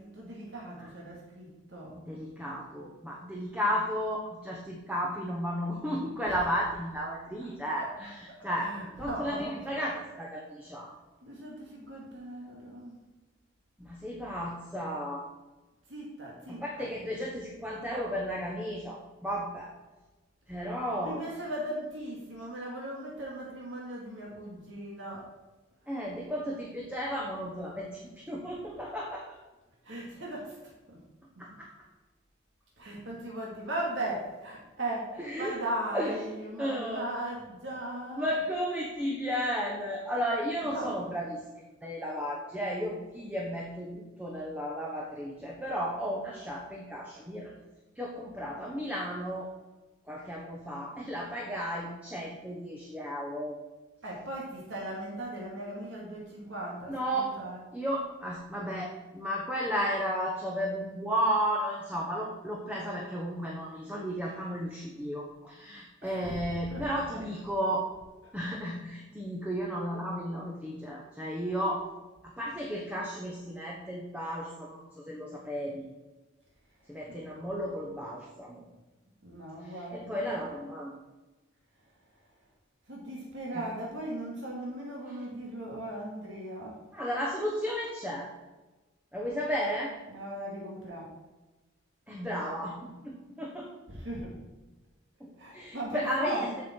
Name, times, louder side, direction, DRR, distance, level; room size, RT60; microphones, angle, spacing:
voice 1, 0.0-2.0 6.2-6.4 7.4-8.1 8.5-9.8 11.2-13.0 15.9-16.9 21.0-25.3 25.8-26.0 29.8-30.6 30.9-31.0 31.4-31.5 32.8-38.3 40.1-40.2 40.6-41.2 54.0-57.7 58.6-58.7 66.0-67.5 77.1-77.5 79.2-80.7 82.9-86.8 90.1-91.1 93.9-94.4 95.4-96.6, right 1 dB, 65° right, -3 dB, 2.2 m, -38 dB
voice 2, 2.1-10.9 13.8-15.3 16.5-19.7 20.5-21.2 25.9-29.4 31.4-31.7 35.2-35.6 35.9-36.1 36.6-37.1 38.2-41.4 41.8-47.5 47.9-49.5 50.1-53.6 56.9-57.3 57.7-67.9 68.3-71.9 72.4-75.8 76.9-78.6 79.6-80.9 83.5-83.7 85.0-85.2 86.9-88.3 89.1-89.9 92.1-93.7 95.2-96.5, equal, 5° right, -3 dB, 1.1 m, -34 dB
8.3 x 7.0 x 4.5 m, 1.1 s
head